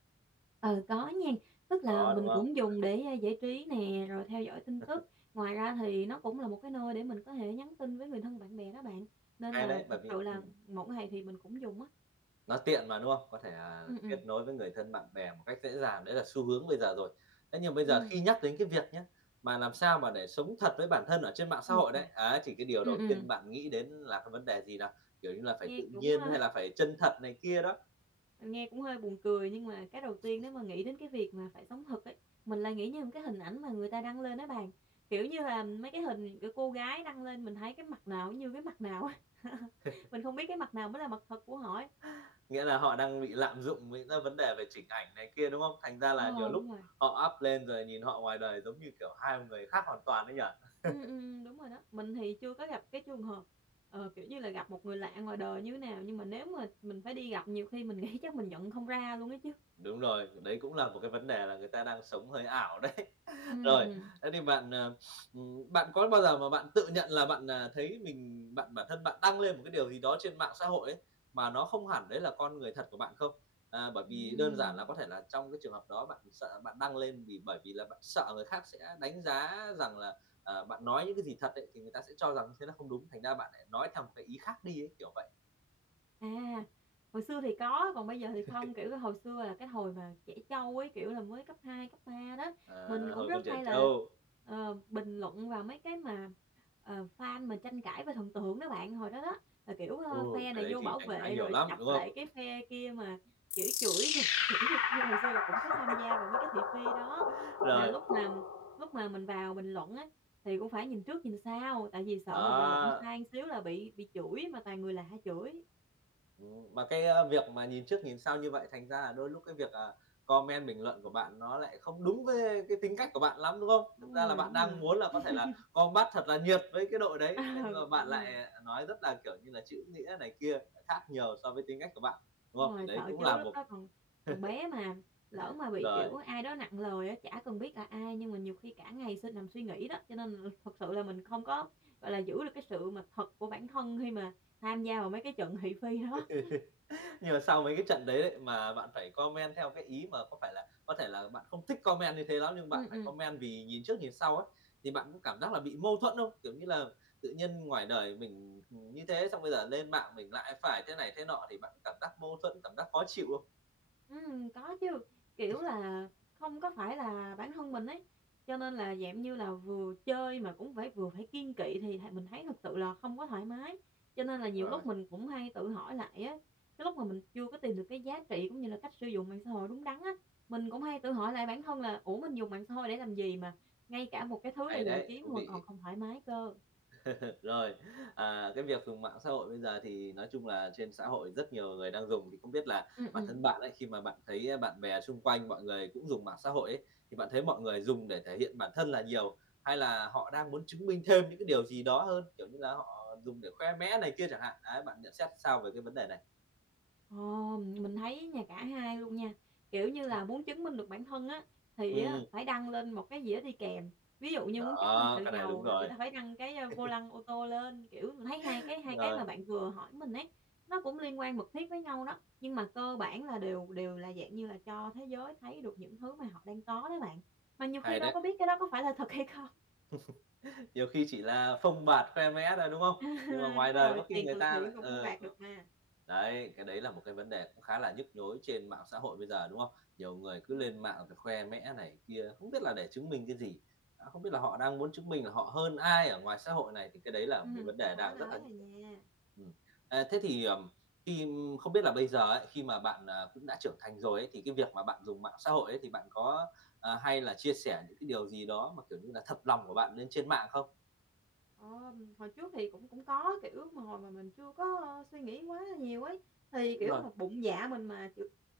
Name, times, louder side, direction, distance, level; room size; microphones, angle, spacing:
voice 1, 0.6-5.0 5.3-9.1 9.4-9.8 10.1-11.9 13.9-14.2 17.9-18.1 21.7-22.0 22.8-23.3 25.6-26.4 28.4-32.1 32.5-34.7 35.1-39.2 39.4-41.9 46.2-46.9 50.9-53.4 53.9-59.5 63.5-64.1 74.1-74.9 86.2-86.7 87.1-90.1 90.5-92.5 92.9-93.9 94.5-96.3 96.9-99.4 99.7-101.6 101.9-103.2 103.6-104.3 104.6-107.3 107.7-108.4 108.8-110.1 110.4-115.6 124.0-124.8 125.1-125.5 127.4-128.3 132.6-133.9 134.3-135.0 135.3-140.5 140.8-144.3 144.6-146.5 152.7-153.1 164.1-165.0 165.4-166.1 166.4-168.0 168.5-173.8 174.2-176.4 176.8-180.1 180.5-183.5 183.9-186.6 193.0-193.4 207.1-209.3 209.7-211.4 211.8-213.9 214.2-220.3 220.7-222.2 222.4-227.2 227.6-229.5 233.0-235.7 240.5-240.7 247.4-249.0 261.6-266.2 266.5-268.2, right 3 dB, 15° right, 0.7 m, -40 dB
voice 2, 1.9-2.4 9.5-10.5 12.5-17.1 17.5-19.0 19.4-24.9 25.2-27.8 39.8-39.9 42.0-46.6 47.0-50.5 50.8-50.9 59.8-71.0 71.3-73.3 73.7-80.1 80.5-85.3 92.7-94.0 100.1-102.1 105.9-106.0 107.3-107.9 112.3-113.0 116.4-119.9 120.3-125.5 125.8-130.6 130.9-132.2 132.5-133.5 134.3-134.4 135.3-135.5 135.7-136.1 146.3-146.6 146.9-154.5 154.8-156.9 157.2-163.4 174.6-174.8 184.7-185.5 187.1-193.0 193.3-196.8 197.1-199.3 199.6-206.2 211.9-212.2 214.6-215.9 218.4-219.2 227.8-228.1 229.9-230.0 230.4-233.0 233.3-235.3 236.1-239.7 240.0-243.6 244.0-248.5 249.4-249.5 249.9-250.7 251.1-256.5 256.8-260.7 266.9-267.0, right 4 dB, 65° right, 0.5 m, -35 dB
sound 1, 103.5-108.8, left 7 dB, 75° left, 0.4 m, -34 dB
2.1 x 2.0 x 3.7 m
head